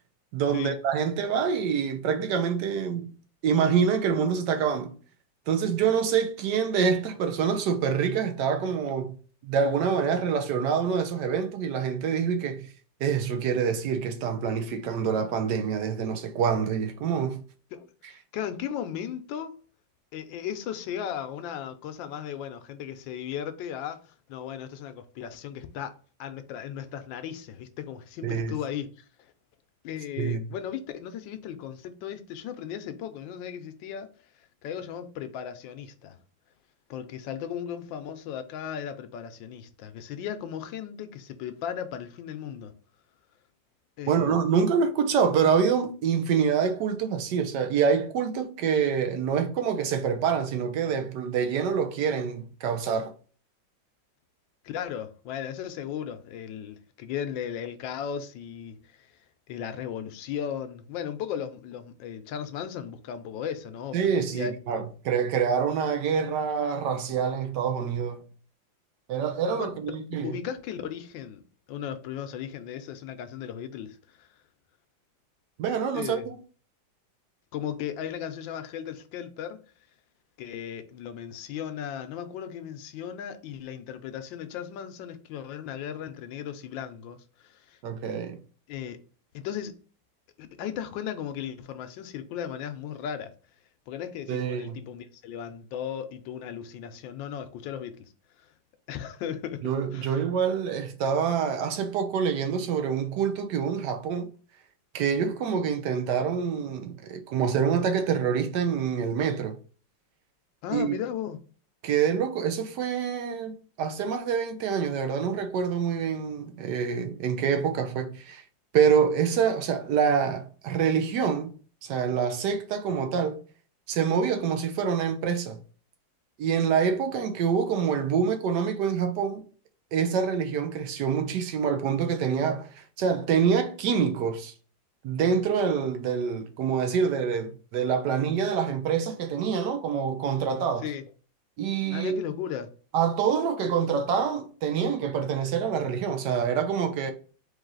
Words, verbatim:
donde Sí, la gente va y prácticamente imagina que el mundo se está acabando. Entonces yo no sé quién de estas personas súper ricas estaba como de alguna manera relacionado a uno de esos eventos y la gente dijo y que eso quiere decir que están planificando la pandemia desde no sé cuándo y es como, claro, ¿en qué momento eh, eh, eso llega a una cosa más de, bueno, gente que se divierte a, no, bueno, esto es una conspiración que está a nuestra, en nuestras narices, ¿viste? Como que siempre estuvo es, ahí. Eh, sí, bueno, viste, no sé si viste el concepto este, yo lo aprendí hace poco, yo no sabía que existía, que hay algo llamado preparacionista, porque saltó como que un famoso de acá era preparacionista, que sería como gente que se prepara para el fin del mundo. bueno, no, Eh, nunca lo he escuchado, pero ha habido infinidad de cultos así, o sea, y hay cultos que no es como que se preparan, sino que de, de lleno lo quieren causar. claro, bueno, eso es seguro, el, que quieren el, el caos y eh, la revolución. Bueno, un poco los, los, eh, Charles Manson buscaba un poco eso, ¿no? Sí, Decía, sí, claro, cre- crear una guerra racial en Estados Unidos. Era, era lo que bueno, él quería. ubicás que el origen, uno de los primeros orígenes de eso es una canción de los Beatles. Venga, no, no sabía. Eh, Como que hay una canción llamada Helter Skelter que lo menciona, no me acuerdo qué menciona, y la interpretación de Charles Manson es que iba a haber una guerra entre negros y blancos. Ok. Eh, entonces, ahí te das cuenta como que la información circula de maneras muy raras. Porque no es que decís, bueno, el Sí. tipo un día se levantó y tuvo una alucinación. No, no, escuché a los Beatles. Yo, yo igual estaba hace poco leyendo sobre un culto que hubo en Japón, que ellos como que intentaron eh, como hacer un ataque terrorista en el metro. Ah, mirá Y vos. quedé loco. Eso fue hace más de veinte años, de verdad no recuerdo muy bien eh, en qué época fue. Pero esa, o sea, la religión, o sea, la secta como tal, se movía como si fuera una empresa. Y en la época en que hubo como el boom económico en Japón, esa religión creció muchísimo al punto que tenía, o sea, tenía químicos dentro del, del como decir, de, de la planilla de las empresas que tenía, ¿no? Como contratados. Sí. Ah, mirá qué Y locura. a todos los que contrataban tenían que pertenecer a la religión, o sea, era como que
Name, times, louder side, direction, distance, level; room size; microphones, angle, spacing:
voice 1, 0.3-3.1 3.4-4.9 5.5-9.2 9.4-12.7 13.0-17.4 28.2-28.5 30.2-30.4 44.1-53.1 63.9-68.2 69.1-70.3 75.6-76.4 87.8-88.4 94.3-94.8 99.6-104.3 104.9-109.6 110.7-111.0 111.8-118.4 118.7-121.5 121.8-123.4 123.9-125.6 126.4-129.4 129.9-134.5 135.0-140.9 141.6-142.2 142.9-147.1, right 7 dB, 65° right, 1.2 m, -26 dB
voice 2, 17.7-19.5 20.1-28.9 29.2-29.3 29.8-34.1 34.6-36.2 36.9-42.7 44.0-44.4 54.6-59.1 59.5-64.8 69.5-69.7 70.1-71.4 71.7-74.3 75.9-76.2 77.5-79.6 80.4-87.8 88.7-89.0 89.3-89.7 90.4-93.3 93.9-98.1 98.9-99.6 99.9-100.2 110.6-111.4 140.8-141.0 141.9-142.7, left 9 dB, 80° left, 1.3 m, -36 dB
3.9 x 3.2 x 3.8 m
omnidirectional pair, 2.1 m